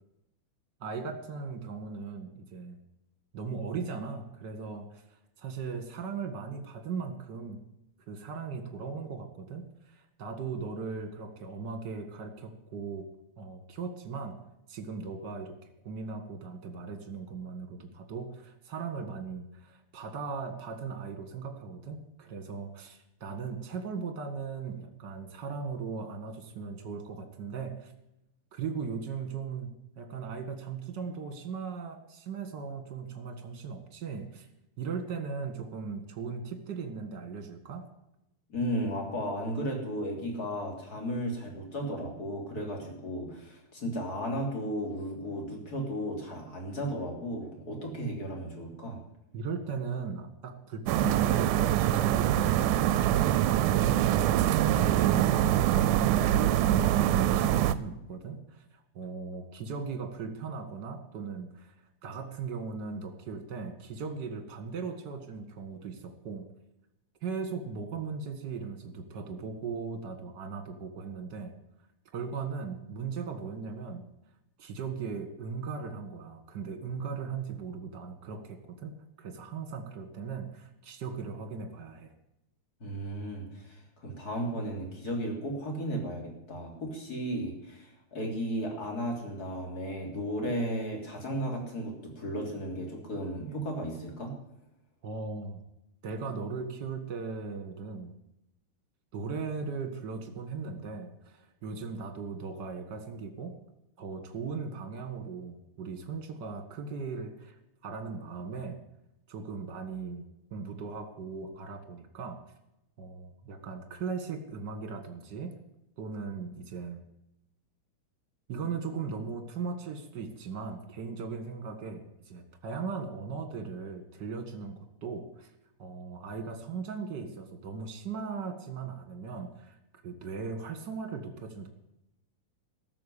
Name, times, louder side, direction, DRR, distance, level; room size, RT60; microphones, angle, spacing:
voice 1, 0.8-2.8 3.3-5.0 5.4-7.6 8.1-13.1 13.4-14.4 14.7-27.9 28.5-34.5 34.8-37.8 49.3-52.6 53.0-61.7 62.0-66.5 67.2-71.5 72.1-74.0 74.6-78.9 79.2-82.1 95.0-95.6 96.0-98.2 99.1-103.5 104.0-107.6 107.8-108.8 109.3-112.4 113.0-115.5 116.0-117.0 118.5-125.5 125.8-129.8 130.0-131.7, right 5 dB, 40° right, 7 dB, 2.0 m, -38 dB
voice 2, 38.5-49.0 82.8-94.3, equal, 30° left, 1 dB, 3.6 m, -34 dB
sound 1, 50.9-57.8, right 12 dB, 90° right, 2.1 m, -24 dB
13.5 x 7.2 x 10.0 m, 0.86 s
omnidirectional pair, 3.5 m